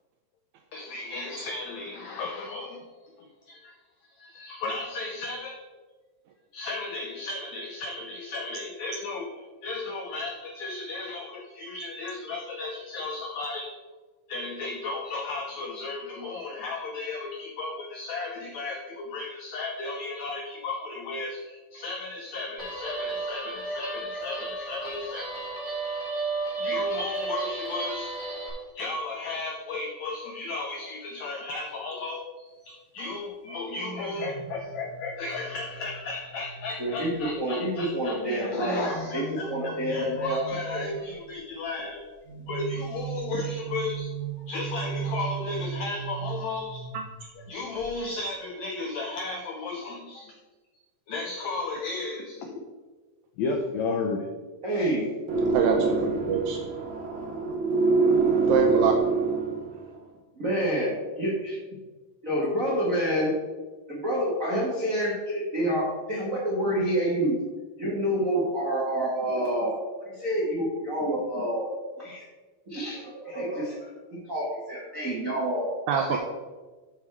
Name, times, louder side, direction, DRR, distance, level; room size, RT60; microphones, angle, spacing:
voice 1, 0.7-2.8 3.5-3.7 4.2-5.6 6.5-9.3 9.6-13.7 14.3-25.3 26.0-28.2 28.7-42.0 42.5-44.1 44.5-46.9 47.4-50.3 51.1-52.6 53.4-54.3 75.9-76.2, left 3 dB, 80° left, 2 dB, 1.6 m, -34 dB
Guitar, 22.6-28.5, right 3 dB, 30° left, 2.0 m, -33 dB
sound 1, 33.7-37.3 38.0-41.2 42.2-47.5 47.7-48.0, right 7 dB, 30° right, 3.2 m, -38 dB
voice 2, 36.8-40.4 40.7-40.8 54.6-55.0 60.4-61.6 62.2-63.3 63.9-67.4 67.8-69.7 70.0-71.7 72.0-72.3 72.7-75.8, equal, 50° right, -6 dB, 1.0 m, -28 dB
sound 2, 55.3-59.9, right 4 dB, 65° right, 1.3 m, -25 dB
voice 3, 55.5-56.6 58.5-59.0 75.9-76.2, right 6 dB, 80° right, 3 dB, 1.7 m, -24 dB
12.5 x 4.8 x 3.4 m, 1.3 s
omnidirectional pair, 4.0 m